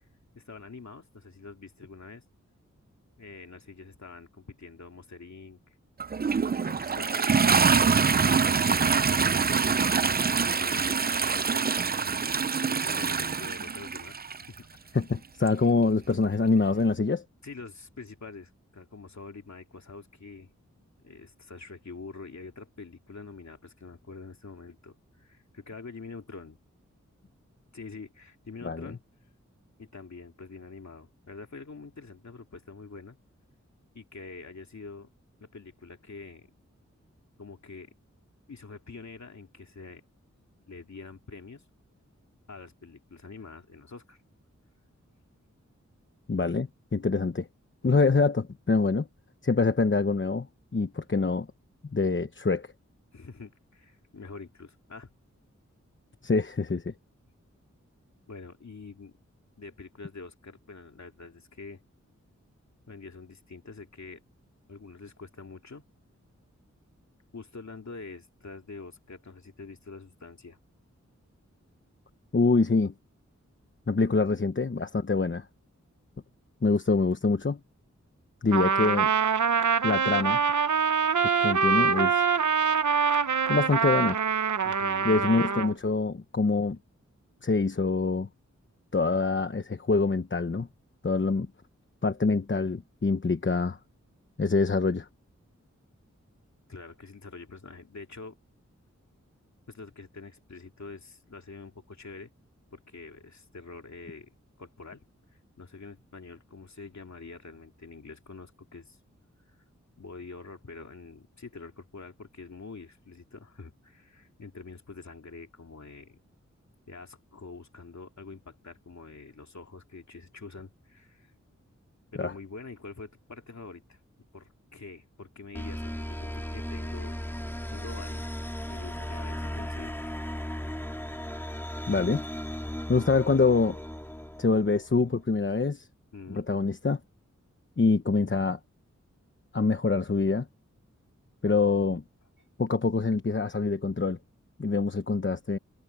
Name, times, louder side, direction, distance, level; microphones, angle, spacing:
voice 1, 0.3-2.2 3.2-5.6 6.6-9.0 9.4-15.0 17.4-20.5 21.0-26.6 27.7-29.0 29.8-33.2 33.9-35.1 35.4-36.5 37.4-37.9 38.5-40.0 40.7-41.6 42.5-44.2 53.1-55.1 58.3-59.1 59.6-61.8 62.9-64.2 64.7-65.8 67.3-70.6 84.6-85.2 96.7-98.4 99.7-102.3 102.7-104.3 104.6-105.0 105.6-109.0 110.0-116.2 116.9-121.3 122.1-124.0 124.3-127.2 127.7-128.4 128.7-130.1 136.1-136.5 142.4-142.5, left 4 dB, 70° left, 2.6 m, -45 dB
Toilet flush, 6.0-14.4 15.5-15.6, right 5 dB, 35° right, 0.4 m, -25 dB
voice 2, 14.9-17.2 28.6-28.9 46.3-47.5 47.8-49.1 49.4-50.5 50.7-51.5 51.9-52.7 56.2-56.9 72.3-72.9 73.9-75.5 76.6-77.6 78.4-79.1 79.8-80.4 81.2-82.2 83.5-84.2 85.0-86.8 87.4-88.3 88.9-90.7 91.0-91.5 92.0-93.8 94.4-95.1 122.2-122.3 131.9-132.2 132.9-133.8 134.4-135.9 136.3-137.0 137.8-138.6 139.5-140.5 141.4-142.0 142.6-144.2 144.6-145.6, left 4 dB, 40° left, 1.0 m, -25 dB
Trumpet, 78.5-85.7, right 6 dB, 85° right, 0.9 m, -24 dB
sound 1, 125.5-135.0, equal, 5° left, 3.1 m, -36 dB
wide cardioid pair, 75°, 29 cm